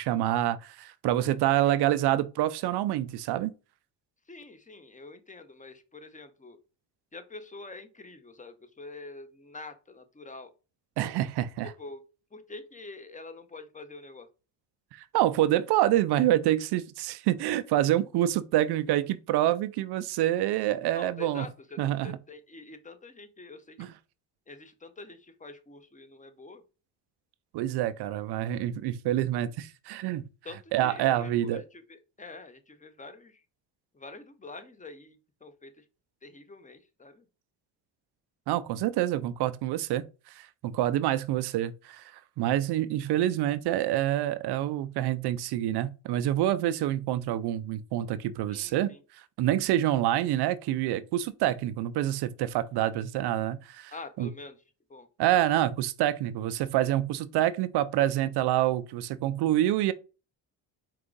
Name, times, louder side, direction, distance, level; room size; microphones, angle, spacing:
voice 1, 0.0-3.5 11.0-11.7 14.9-21.5 21.8-22.1 23.8-23.9 27.5-30.2 30.7-31.6 38.5-53.9 54.2-54.3 55.2-59.9, right 13 dB, 65° right, 0.5 m, -27 dB
voice 2, 4.3-6.6 7.1-10.5 11.6-12.0 12.3-14.3 20.9-23.9 24.5-26.6 30.4-33.4 33.9-35.8 36.2-37.3 48.5-49.0 53.9-54.6 54.9-55.1, left 3 dB, 20° left, 0.8 m, -46 dB
4.6 x 2.4 x 3.8 m
supercardioid pair, 70°, 43 cm